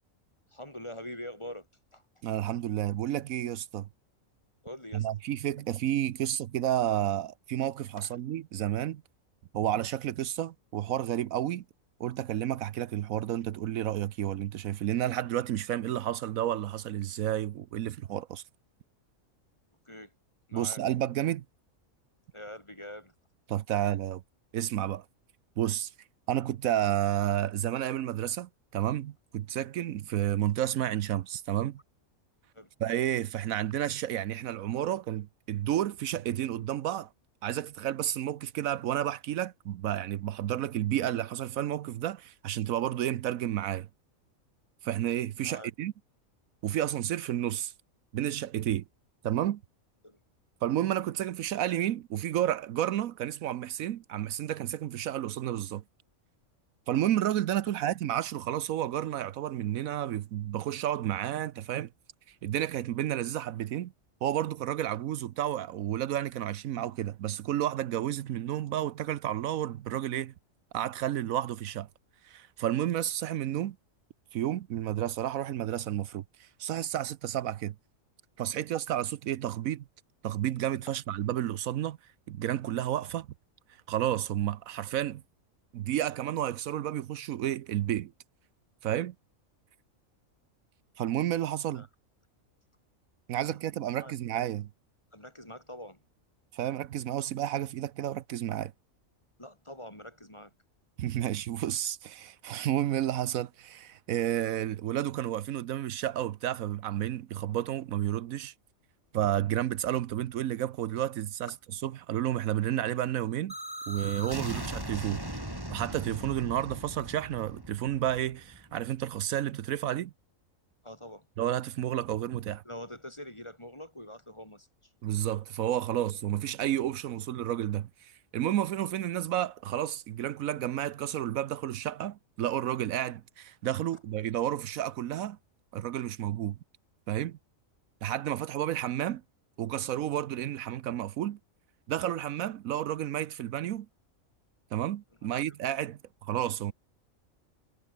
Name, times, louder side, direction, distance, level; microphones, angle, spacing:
voice 1, 0.5-1.7 1.9-2.0 4.6-5.1 6.2-6.3 8.0-8.2 19.9-20.1 20.5-20.8 22.3-23.1 32.5-32.7 45.4-45.7 50.0-50.2 91.7-91.9 93.4-93.6 93.9-94.1 95.1-96.0 99.4-100.5 120.8-121.3 122.6-124.7 145.2-145.6, left 1 dB, 20° left, 6.1 m, -44 dB
voice 2, 2.2-3.9 4.9-9.0 9.5-11.6 12.0-18.4 20.5-21.4 23.5-24.2 24.5-25.0 25.6-25.9 26.3-31.8 32.8-37.1 37.4-43.9 44.8-45.9 46.6-47.7 48.1-48.8 49.2-49.6 50.6-55.8 56.9-61.9 62.4-63.9 64.2-70.3 70.7-71.9 72.2-73.8 74.3-77.7 78.4-79.8 80.2-82.0 82.3-83.3 83.9-85.2 85.7-88.1 88.8-89.1 91.0-91.9 93.3-94.7 96.5-98.7 101.0-108.5 109.1-111.5 111.8-113.5 113.9-115.2 115.7-120.1 121.4-122.6 125.0-135.4 135.7-136.6 137.1-137.4 138.0-139.2 139.6-141.4 141.9-143.9 144.7-146.7, right 12 dB, 80° right, 1.1 m, -31 dB
sound 1, 113.5-119.2, right 1 dB, 15° right, 5.7 m, -39 dB
omnidirectional pair, 1.4 m